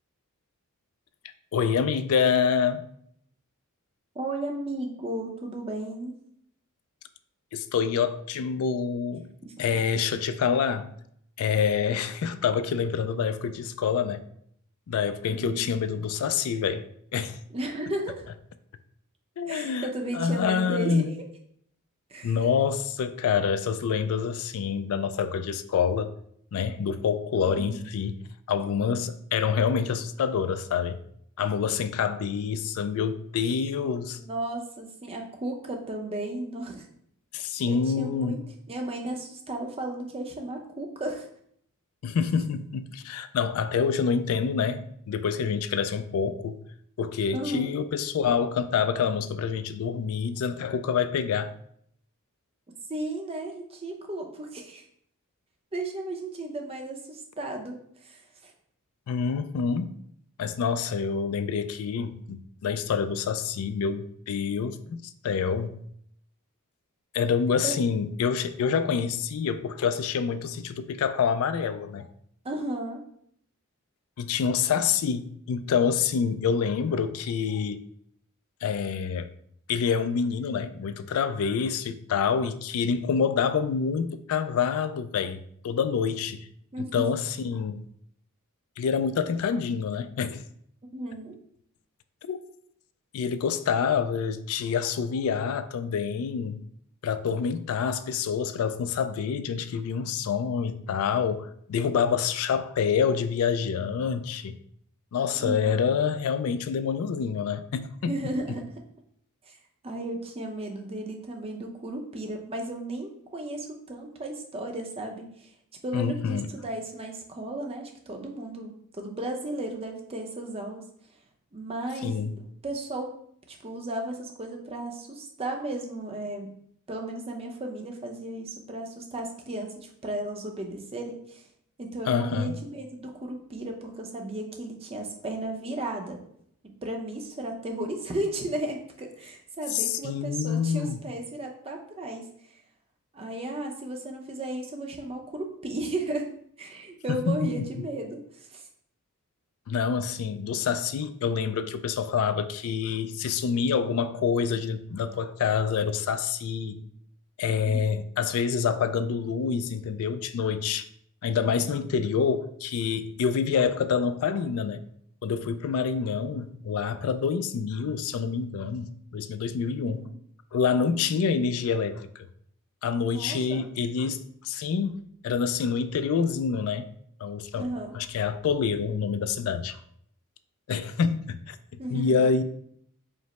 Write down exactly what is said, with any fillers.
Oi, amiga. Oi, amigo, tudo bem? Estou ótimo. É, deixa eu te falar. É, eu tava aqui lembrando da época de escola, né? Da época em que eu tinha medo do Saci, velho. Eu também tinha medo Ai, dele. nossa, cara, essas lendas assim da nossa época de escola, né? Do folclore em si, algumas eram realmente assustadoras, sabe? A mula sem cabeça, meu Deus. Nossa, assim, a Cuca também. no- Eu tinha muito. Sim. Minha mãe me assustava falando que ia chamar Cuca. Não, até hoje eu não entendo, né? Depois que a gente cresce um pouco, porque que Aham. o pessoal cantava aquela música pra gente dormir, dizendo que a cuca vai pegar. Sim, né? Ridículo, porque deixava a gente ainda mais assustado. Uhum. Mas, nossa, eu lembrei aqui da história do Saci, meu Deus do céu. Era algo Eu... assim, eu, eu já conhecia porque eu assistia muito o Sítio do Pica-Pau Amarelo, né? Aham. E tinha um Saci. Então, assim, eu lembro que É, ele é um menino, né? Muito travesso e tal, e que ele incomodava muito o cavalo, velho, toda noite. Então, Uhum. assim, ele era muito atentadinho, né? Uhum. E ele gostava de assoviar também, para atormentar as pessoas, para elas não saberem de onde que vinha um som e tal. Derrubava chapéu de viajante. Nossa, Uhum. era realmente um demôniozinho, né? Ai, eu tinha medo dele também, do Curupira, mas eu nem conheço tanto a história, sabe? Tipo, eu lembro de Uhum. estudar isso na escola, né? Acho que todo mundo, todo brasileiro deve ter essas aulas. Mas o Sim. pessoal, tipo, usava essas coisas pra assustar mesmo. É, pelo menos na minha família fazia isso pra assustar as crianças, tipo, pra elas obedecerem. Então eu morria de Aham. medo do Curupira, porque eu sabia que ele tinha as pernas viradas. E pra mim isso era aterrorizante na época, saber que uma pessoa tinha os Sim. pés virados pra trás. Aí, ah, se você não fizer isso, eu vou chamar o Curupira. Eu morria de medo. Não, assim, do Saci, eu lembro que o pessoal falava que se sumia alguma coisa de- da tua casa, era o Saci. É, às vezes apagando luz, entendeu? De noite. Ainda mais no interior, que eu vivi a época da lamparina, né? Quando eu fui pro Maranhão, lá para dois mil, se eu não me engano, dois mil, dois mil e um, lá não tinha energia elétrica. À noite, Nossa. eles, sim, era assim, no interiorzinho, né? Então, Aham. acho que é Atoleiro o nome da cidade. E Uhum. aí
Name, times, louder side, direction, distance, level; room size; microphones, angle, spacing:
voice 1, 1.5-2.9 7.5-9.2 9.6-10.9 11.4-14.2 14.9-16.9 17.1-17.4 19.4-19.9 20.1-21.1 22.2-26.1 26.5-28.2 28.5-31.0 31.4-34.2 37.3-38.4 42.0-46.6 47.0-51.5 59.1-60.0 60.4-65.0 65.2-65.8 67.1-72.1 74.2-77.8 78.6-79.3 79.7-86.5 86.8-87.9 88.8-90.4 92.2-92.4 93.1-96.6 97.0-104.6 105.1-108.3 115.9-116.5 122.0-122.3 132.1-132.5 139.7-141.0 147.1-147.7 149.7-156.8 157.4-160.9 161.2-164.8 165.2-170.1 170.5-172.3 172.8-176.9 177.2-177.7 177.9-179.8 180.7-182.4, left 6 dB, 70° left, 0.3 m, -27 dB
voice 2, 4.1-6.2 15.3-15.7 17.5-18.3 19.5-21.1 22.1-22.3 27.5-27.9 34.3-36.9 37.3-38.4 38.7-41.3 47.3-47.7 52.9-54.9 55.7-58.5 67.6-67.8 72.4-73.0 86.7-87.1 90.9-91.4 105.4-105.9 108.1-108.6 109.5-109.6 109.8-115.5 115.8-120.8 121.5-122.2 122.6-123.1 123.5-126.6 126.9-131.4 131.8-136.2 136.6-142.3 143.1-146.3 146.6-148.6 157.6-157.9 169.8-170.2 173.0-173.6 177.6-177.9 181.8-182.4, right 1 dB, 25° right, 0.6 m, -34 dB
4.9 x 2.0 x 4.1 m
head